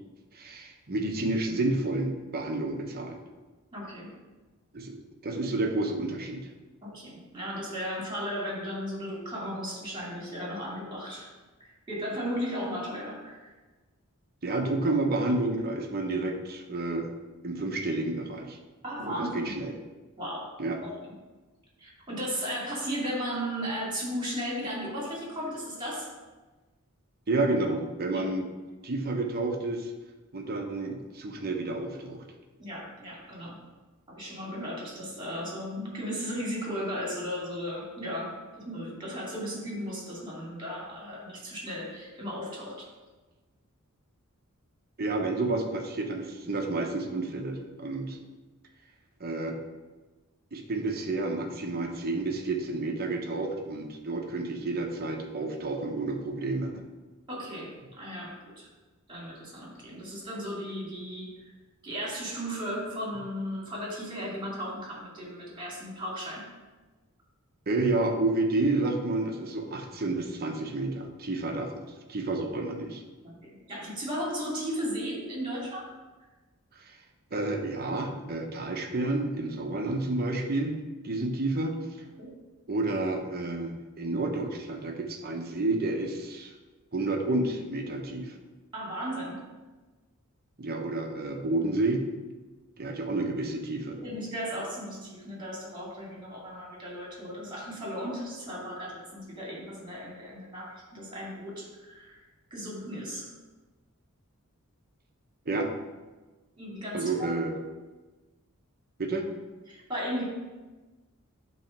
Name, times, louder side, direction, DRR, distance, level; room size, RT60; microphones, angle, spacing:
voice 1, 0.3-3.2 4.7-5.0 5.2-6.5 14.4-17.1 17.4-18.6 19.0-19.8 20.6-20.8 27.3-28.5 28.8-29.9 30.3-32.2 45.0-48.2 49.2-49.6 50.5-56.7 67.7-71.8 72.1-73.0 76.8-77.0 77.3-81.8 82.7-86.5 86.9-88.4 90.6-92.0 92.8-94.0 105.5-105.7 106.9-107.5 109.0-109.3, right 2 dB, 45° right, 3 dB, 0.9 m, -30 dB
voice 2, 3.7-4.1 6.8-11.3 11.6-13.5 18.8-19.6 20.2-20.5 20.8-20.9 21.8-26.1 28.1-28.2 32.6-33.6 34.1-42.8 57.3-58.7 59.1-61.5 61.8-66.4 73.2-75.9 82.2-82.3 88.7-89.4 94.0-102.2 102.5-103.3 106.6-107.3 109.7-110.2, equal, 20° right, -4 dB, 2.3 m, -36 dB
8.9 x 3.1 x 5.8 m, 1.2 s
head